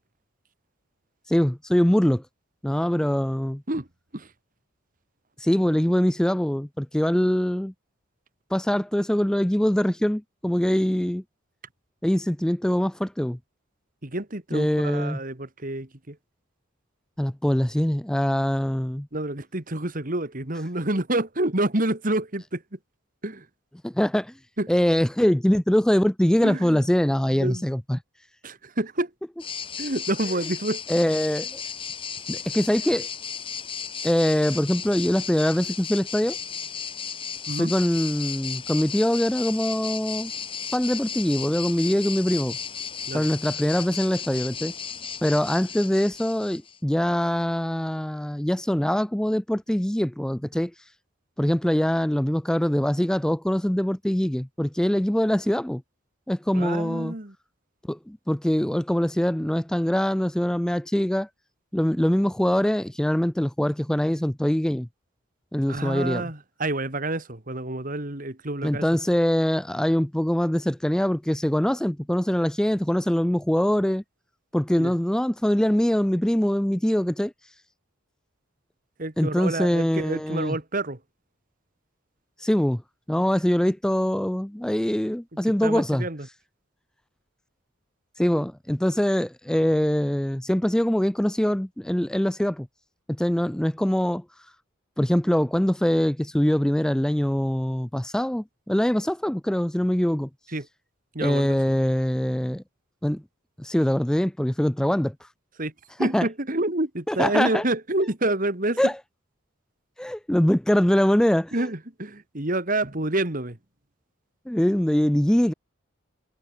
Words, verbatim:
Sí, soy un Murloc. No, pero. Sí, pues el equipo de mi ciudad, pues, porque igual pasa harto eso con los equipos de región, como que hay, hay un sentimiento como más fuerte, pues, ¿Y quién te introdujo que a Deporte Iquique? a las poblaciones, a... No, pero ¿quién te introdujo a ese club a ti? No, no, no, no, no lo introdujiste. eh, ¿quién introdujo a Deporte Iquique a las poblaciones? No, yo no sé, compadre. No, pues, tipo... eh, es que sabéis que, eh, por ejemplo, yo las primeras veces que fui al estadio, fui con, con mi tío que era como fan de Deporte Iquique, pues, con mi tío y con mi primo. Fueron nuestras primeras veces en el estadio, ¿cachai? Pero antes de eso ya, ya sonaba como Deporte Iquique, pues, ¿cachai? Por ejemplo, allá en los mismos cabros de básica todos conocen Deporte Iquique, porque es el equipo de la ciudad, pues. Es como... Ah. po- Porque igual como la ciudad no es tan grande, la ciudad no es media chica, lo- los mismos jugadores, generalmente los jugadores que juegan ahí son todos iquiqueños, en su mayoría. Ah, ah, igual es bacán eso, cuando como todo el, el club local. Entonces hay un poco más de cercanía porque se conocen, pues conocen a la gente, conocen a los mismos jugadores, porque no, Ya. no es familiar mío, es mi primo, es mi tío, ¿cachai? El que me robó la- el que, el que me robó Entonces, el perro, sí, pues, no, eso yo lo he visto ahí el que haciendo está cosas. macheteando. Sí, pues, entonces eh, siempre ha sido como bien conocido en, en la ciudad, pues. Entonces no, no es como, por ejemplo, ¿cuándo fue que subió a primera el año pasado? El año pasado fue, pues creo, si no me equivoco. Sí, yo me acuerdo de eso. Eh, bueno, sí, te acordé bien porque fue contra Wander, pues. Sí. Está- yo me acuerdo de eso. Los dos caras de la moneda. Y yo acá pudriéndome. Eh, de Iquique,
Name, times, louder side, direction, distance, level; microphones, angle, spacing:
voice 1, 1.3-2.2 2.6-3.6 5.4-7.7 8.5-11.2 12.0-13.4 14.5-15.2 17.2-19.1 23.8-24.3 24.7-28.0 30.9-31.6 32.3-33.1 34.0-36.4 37.6-40.3 40.7-42.6 43.1-44.7 45.2-50.7 51.4-55.8 56.3-57.1 57.9-61.3 61.7-64.9 65.5-66.2 68.6-74.0 74.5-77.3 79.2-80.6 82.4-82.8 83.1-86.0 88.2-92.7 93.1-94.2 95.0-100.3 101.2-102.6 103.0-103.2 103.6-105.1 106.1-106.3 107.1-107.6 108.8-108.9 110.0-111.7 114.5-115.5, equal, 5° left, 0.3 m, -23 dB
voice 2, 14.0-16.2 19.1-22.8 23.2-23.5 24.6-24.7 26.4-26.8 27.4-27.7 28.4-29.1 29.8-30.8 37.5-37.7 43.1-43.3 56.5-57.4 65.7-68.9 74.8-74.9 79.0-81.0 85.6-86.3 100.5-100.7 101.1-101.6 105.6-105.7 106.0-108.8 111.5-113.6, right 2 dB, 40° right, 2.4 m, -28 dB
sound 1, 29.4-46.8, left 7 dB, 25° left, 2.2 m, -35 dB
head